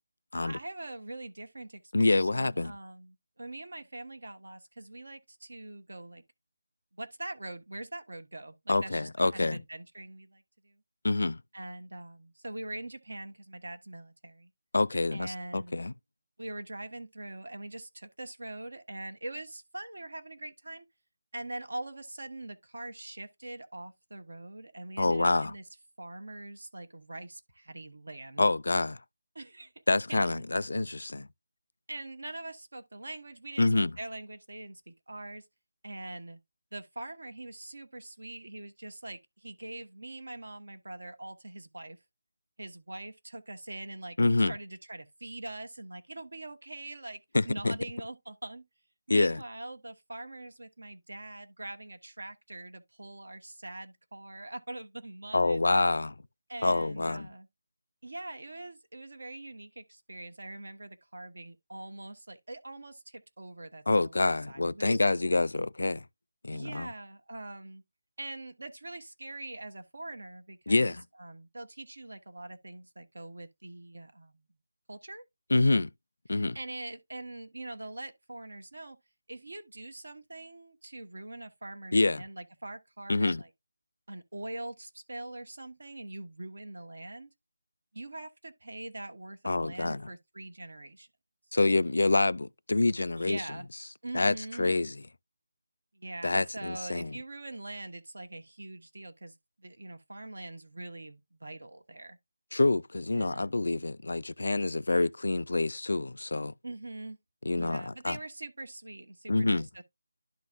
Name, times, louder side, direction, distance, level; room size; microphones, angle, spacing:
voice 1, 0.4-6.2 6.9-10.8 11.5-14.5 15.1-15.9 16.4-20.9 21.3-25.6 26.0-28.5 29.3-29.8 30.1-30.5 31.9-33.7 34.0-35.5 35.8-36.4 36.7-42.0 42.6-44.2 44.4-48.6 49.1-55.7 56.5-57.5 58.0-65.3 66.5-67.8 68.2-74.5 74.9-75.2 76.5-79.0 79.3-83.5 84.1-87.3 87.9-91.1 93.2-93.7 94.0-94.7 95.9-102.2 103.1-103.6 106.6-107.2 107.5-109.8, right 2 dB, 75° right, 1.3 m, -43 dB
voice 2, 1.9-2.7 8.7-9.6 11.0-11.4 14.7-15.9 25.0-25.5 28.4-29.0 29.9-31.3 33.6-33.9 44.2-44.5 47.3-47.8 49.1-49.4 55.3-56.1 56.6-57.3 63.9-66.0 66.4-66.9 70.7-71.0 75.5-75.9 76.3-76.6 81.9-82.2 83.1-83.4 89.5-90.0 91.5-93.4 94.1-94.9 96.2-97.2 102.5-106.5 107.5-108.2 109.3-109.7, left 2 dB, 70° left, 0.3 m, -27 dB
12.0 x 4.0 x 2.5 m
figure-of-eight pair, 175°, 0 cm